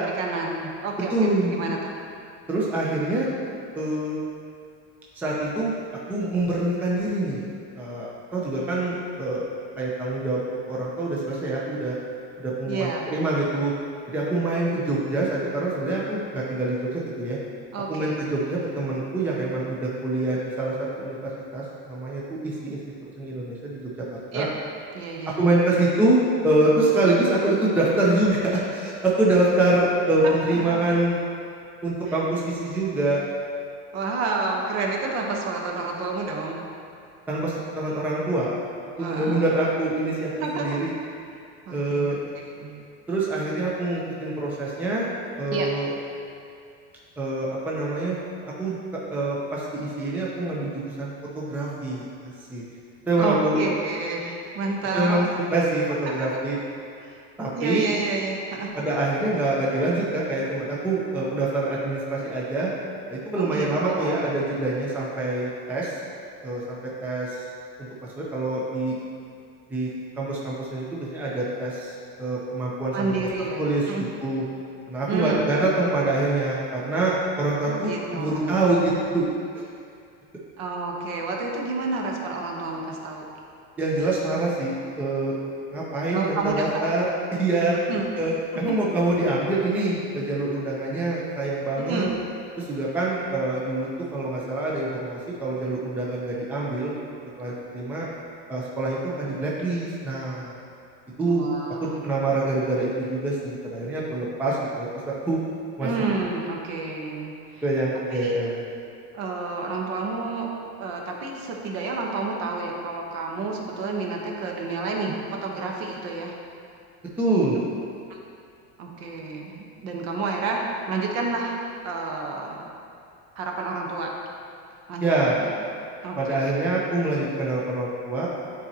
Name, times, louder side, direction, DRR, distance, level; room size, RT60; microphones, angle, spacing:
voice 1, 0.0-1.1 1.5-1.9 12.6-13.2 17.7-18.2 24.3-24.5 24.9-25.5 30.4-30.6 32.1-32.2 33.9-36.6 39.0-39.4 40.3-40.8 41.7-42.8 45.5-45.7 53.2-55.2 56.1-56.4 57.0-57.2 57.5-58.7 63.4-64.1 72.9-74.0 75.1-75.5 77.6-78.5 80.6-83.3 86.1-86.9 87.9-88.1 91.8-92.2 101.2-102.1 105.8-107.6 108.1-108.4 109.1-110.5 110.8-116.3 118.8-120.6 120.9-122.6 123.4-124.1 124.9-125.1 125.4-125.5 126.0-126.6, right 3 dB, 50° right, 0 dB, 0.9 m, -30 dB
voice 2, 1.1-1.5 2.5-3.3 3.7-4.2 5.2-5.7 6.1-7.5 7.8-9.5 9.8-10.4 10.7-11.9 12.4-13.7 14.1-17.4 17.9-21.2 21.5-22.8 23.2-24.0 24.3-24.5 25.4-31.2 31.8-33.2 37.3-38.5 39.0-40.9 41.7-42.2 43.1-45.1 45.4-45.9 47.2-48.2 48.6-48.8 49.1-52.6 53.1-53.6 54.9-56.6 57.4-57.9 58.7-62.7 63.1-65.9 66.4-67.4 67.8-67.9 68.1-68.9 69.7-69.9 70.2-71.9 72.2-73.1 73.6-73.8 74.2-74.4 74.9-79.3 83.8-85.3 85.7-87.1 87.4-87.8 88.2-92.0 92.6-97.0 97.4-98.1 98.5-100.5 101.2-101.5 101.8-104.9 105.3-105.4 105.8-105.9 107.6-108.6 117.2-117.6 125.0-125.3 126.2-128.3, right 2 dB, 5° right, -5 dB, 0.5 m, -25 dB
9.9 x 4.2 x 2.8 m, 2.4 s
cardioid pair, 165°, 34 cm